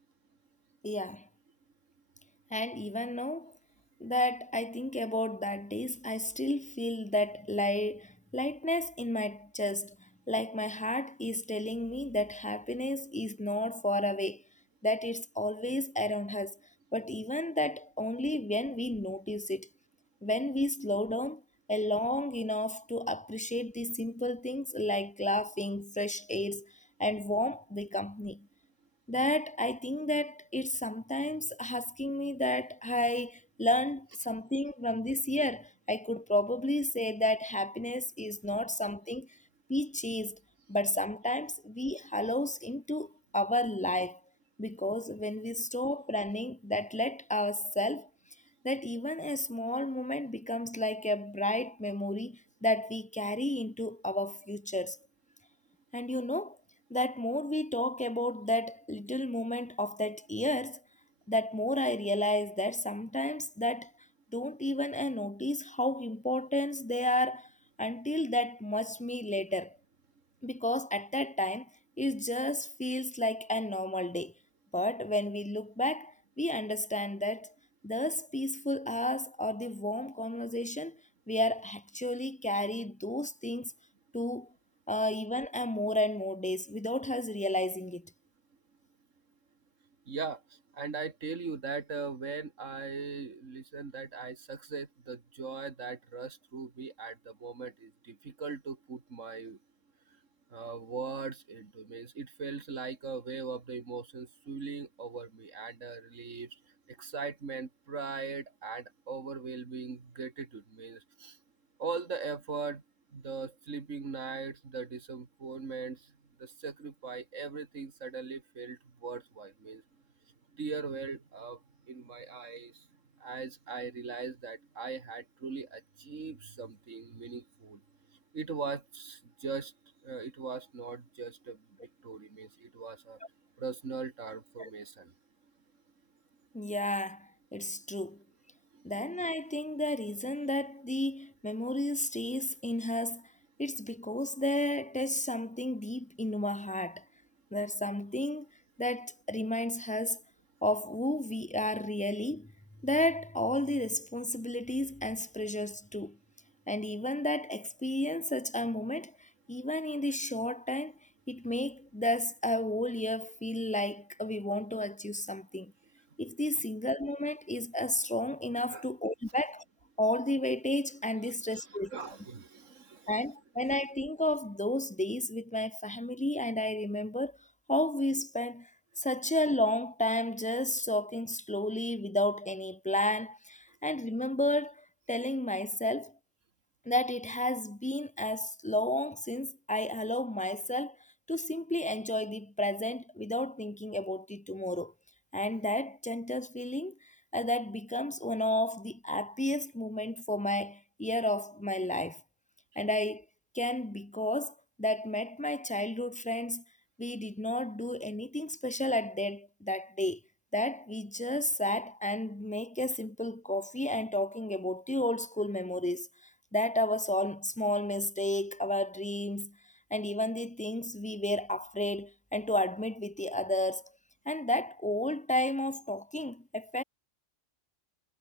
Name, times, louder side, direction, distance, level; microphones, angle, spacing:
voice 1, 0.8-1.3 2.5-3.5 4.0-10.0 10.3-14.4 14.8-16.6 16.9-19.7 20.2-21.4 21.7-26.7 27.0-28.5 29.1-39.3 39.7-40.4 40.7-44.2 44.6-48.1 48.6-55.0 55.9-56.6 56.9-60.8 61.3-63.9 64.3-67.5 67.8-69.8 70.4-71.7 72.0-74.3 74.7-77.5 77.8-81.0 81.3-83.7 84.1-84.5 84.9-88.1 134.6-134.7 136.5-138.2 138.8-143.2 143.6-147.0 147.5-148.5 148.8-150.2 150.6-152.5 152.8-156.2 156.7-160.9 161.3-165.7 166.2-169.6 170.0-171.9 173.1-177.3 177.7-178.7 179.0-186.1 186.9-191.0 191.3-194.9 195.3-197.0 197.3-202.2 202.8-203.2 203.5-206.6 207.0-210.2 210.5-216.1 216.5-219.5 219.9-223.8 224.3-226.8, left 1 dB, 10° left, 0.6 m, -32 dB
voice 2, 90.1-99.6 100.5-106.6 106.9-111.4 111.8-112.8 113.1-116.1 116.4-119.8 120.5-121.6 121.9-122.9 123.2-127.8 128.3-129.7 130.0-133.2 133.6-135.1 138.7-138.8 168.7-168.8 171.5-173.2, right 5 dB, 70° right, 2.6 m, -40 dB
omnidirectional pair, 1.3 m